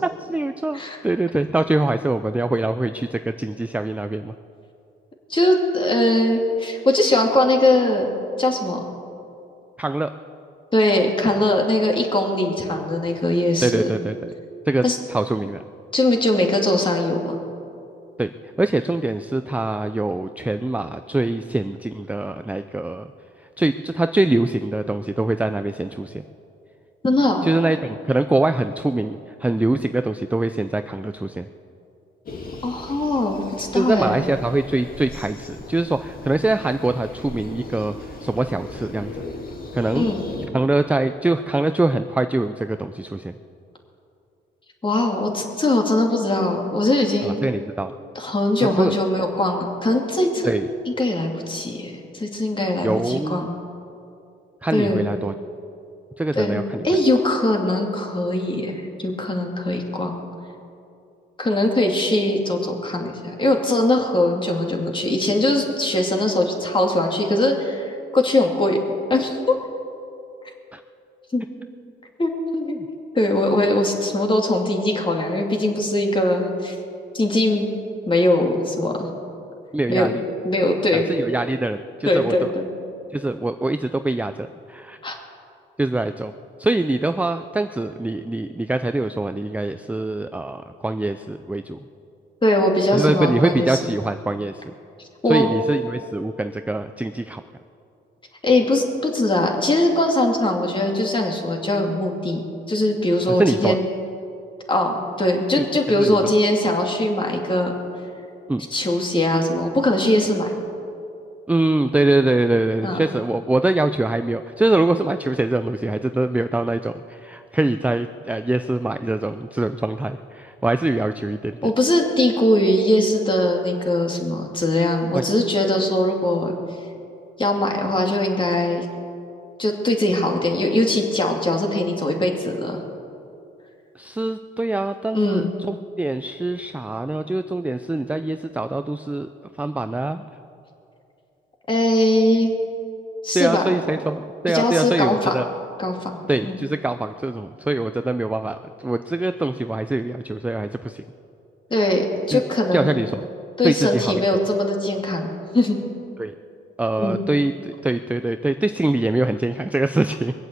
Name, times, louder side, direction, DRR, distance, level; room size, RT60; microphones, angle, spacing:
voice 1, 0.0-4.3 9.8-10.1 13.6-14.3 14.7-15.6 18.2-18.3 18.6-23.1 23.6-26.2 27.4-31.5 33.7-39.3 39.7-40.1 40.5-43.3 47.2-47.9 48.6-49.0 50.4-50.7 52.8-53.6 54.6-55.3 56.2-56.9 70.7-70.8 72.7-72.8 79.7-80.2 80.9-82.5 83.1-85.0 85.8-86.3 86.6-91.8 92.9-94.7 95.2-97.4 103.4-103.8 105.5-106.3 108.5-108.7 111.5-121.7 125.1-125.3 134.0-139.3 139.6-140.3 143.3-145.5 146.3-151.0 152.3-152.4 152.7-153.2 153.6-154.2 156.2-156.3 156.8-160.3, right 2 dB, 5° right, 9 dB, 0.4 m, -23 dB
voice 2, 5.3-8.1 8.4-8.8 10.7-13.9 14.8-15.0 15.9-17.3 27.0-27.5 32.6-34.2 39.9-40.2 44.8-47.4 48.1-50.5 51.0-53.5 54.7-55.1 56.4-58.7 59.0-60.2 61.4-68.8 69.1-69.6 71.3-71.4 72.2-72.7 73.1-76.8 77.1-77.7 78.1-79.1 79.9-80.1 80.4-81.1 82.1-82.7 85.0-85.2 92.4-93.9 95.2-95.5 98.4-102.4 102.7-103.8 104.7-107.7 108.7-110.5 112.8-113.0 121.6-126.5 127.4-128.9 129.6-132.8 135.1-135.5 141.7-142.5 143.2-143.6 144.5-145.3 145.8-146.6 151.7-152.9 153.6-155.8 157.0-157.2, left 1 dB, 25° left, 2 dB, 2.6 m, -21 dB
sound 1, 32.2-40.5, left 3 dB, 45° left, 2.2 m, -37 dB
21.5 x 8.0 x 8.2 m, 2.6 s
cardioid pair, 90°, 20 cm